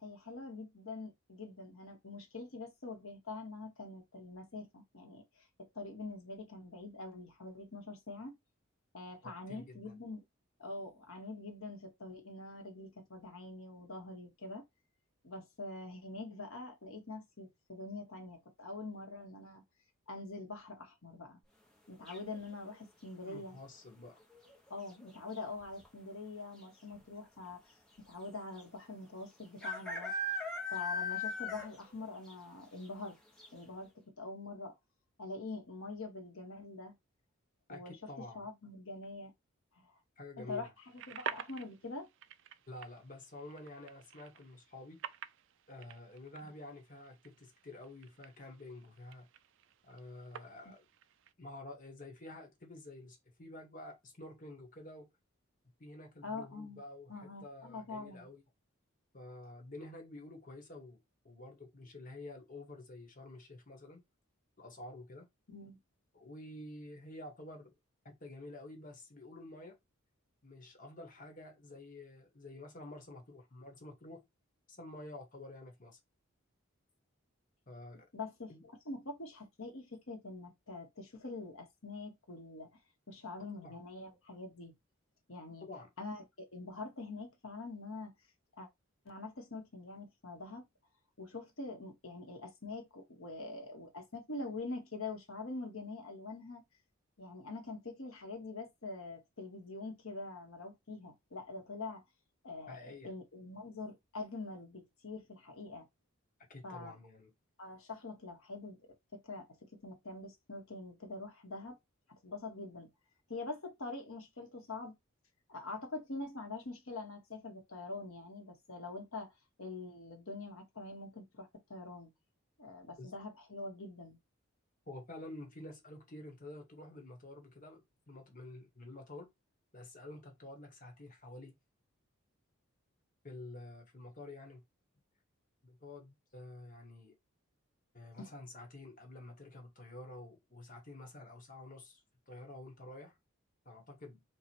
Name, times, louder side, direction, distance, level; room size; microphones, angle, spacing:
voice 1, 0.0-8.3 8.9-10.2 10.6-14.6 15.2-19.6 20.1-21.4 21.9-23.6 24.7-30.1 30.7-33.2 33.5-34.7 35.2-37.0 37.7-38.0 38.3-39.3 39.8-40.0 40.4-40.7 40.9-42.1 46.4-46.5 56.2-56.8 57.1-58.3 65.5-65.8 78.1-82.8 83.1-84.7 85.3-85.7 86.0-88.1 88.6-88.7 89.0-90.7 91.2-96.6 97.2-102.0 102.4-105.9 106.6-107.0 107.6-111.8 112.1-112.9 113.3-114.9 115.5-119.3 119.6-122.1 122.6-124.2 138.2-138.3, left 3 dB, 70° left, 1.3 m, -45 dB
voice 2, 9.5-10.0 23.2-24.2 37.7-38.4 40.2-40.6 42.7-45.0 45.7-49.3 49.8-50.9 51.4-55.1 55.8-58.4 59.1-64.0 64.6-65.3 66.1-67.7 68.0-69.8 70.4-74.2 74.7-76.0 77.7-78.1 78.5-78.6 83.6-83.8 85.6-85.9 102.7-103.1 106.5-107.3 123.0-123.1 124.9-129.3 129.7-131.5 133.2-134.6 135.6-137.1 137.9-142.0 142.3-143.1 143.6-144.2, left 2 dB, 35° left, 1.2 m, -50 dB
Chickens in Tarkastad, 22.1-22.5 24.4-24.7 25.0-25.1 25.3-25.9 26.6-26.7 26.9-27.0 28.6-28.7 29.6-31.9 32.3-32.4 32.8-32.9 33.4-33.5, left 2 dB, 5° left, 0.8 m, -37 dB
sound 1, 40.8-51.3, right 8 dB, 60° right, 0.4 m, -50 dB
4.6 x 2.4 x 4.3 m
head